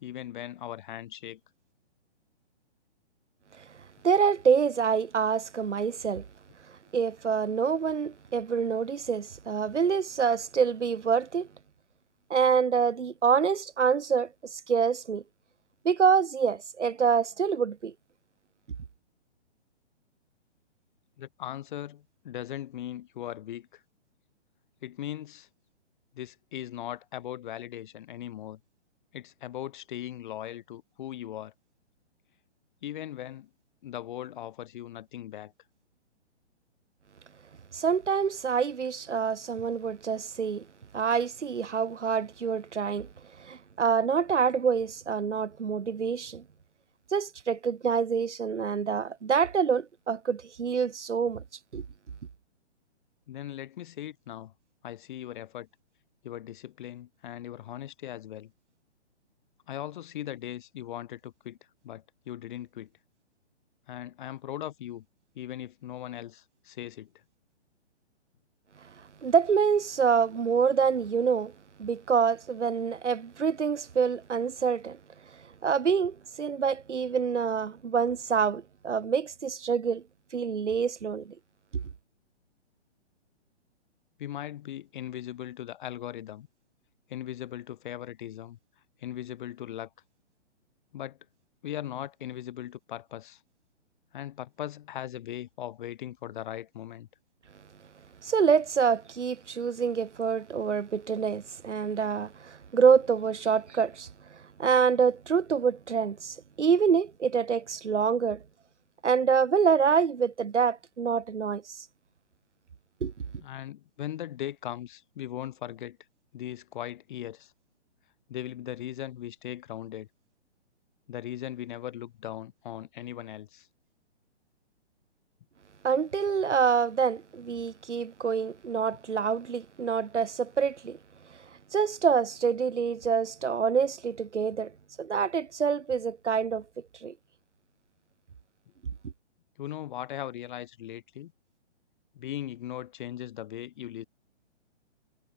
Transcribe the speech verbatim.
even when our hands shake. There are days I ask myself if uh, no one ever notices, uh, will this uh, still be worth it? And uh, the honest answer scares me because, yes, it uh, still would be. That answer doesn't mean you are weak. It means this is not about validation anymore. It's about staying loyal to who you are, even when the world offers you nothing back. Sometimes I wish uh, someone would just say, I see how hard you are trying. Uh, not advice, uh, not motivation, just recognition, and uh, that alone uh, could heal so much. Then let me say it now. I see your effort, your discipline, and your honesty as well. I also see the days you wanted to quit, but you didn't quit. And I am proud of you, even if no one else says it. That means uh, more than you know, because when everything's feel uncertain, uh, being seen by even uh, one soul uh, makes the struggle feel less lonely. We might be invisible to the algorithm, invisible to favoritism, invisible to luck, but we are not invisible to purpose. And purpose has a way of waiting for the right moment. So let's uh, keep choosing effort over bitterness and uh, growth over shortcuts and uh, truth over trends, even if it uh, takes longer and uh, will arrive with the depth, not noise. And when the day comes, we won't forget these quiet years. They will be the reason we stay grounded, the reason we never look down on anyone else. Until uh, then, we keep going, not loudly, not uh, separately, just uh, steadily, just honestly together. So that itself is a kind of victory. You know what I have realized lately? Being ignored changes the way you listen.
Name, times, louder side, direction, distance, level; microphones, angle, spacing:
voice 1, 0.0-1.4 21.2-23.8 24.8-25.5 26.1-28.6 29.1-31.5 32.8-33.5 33.8-35.5 53.3-54.5 54.8-55.7 56.2-58.5 59.7-61.6 61.8-62.9 63.9-65.1 65.4-67.1 84.2-86.5 87.1-88.6 89.0-89.9 90.9-91.2 91.6-93.4 94.1-97.1 113.4-116.0 116.3-117.5 118.3-120.1 121.1-123.7 139.6-141.3 142.1-144.0, left 12 dB, 45° left, 2.3 m, -39 dB
voice 2, 4.0-6.2 6.9-11.5 12.3-15.2 15.8-17.9 37.7-40.7 40.9-43.1 43.4-46.4 47.1-51.4 51.7-51.8 69.2-71.5 71.8-75.0 75.6-80.0 80.3-81.3 98.2-108.4 109.0-111.8 113.0-113.1 125.8-131.0 131.7-134.7 135.0-136.6 137.0-137.1, right 6 dB, 80° right, 2.7 m, -26 dB
hypercardioid pair, 150°, 34 cm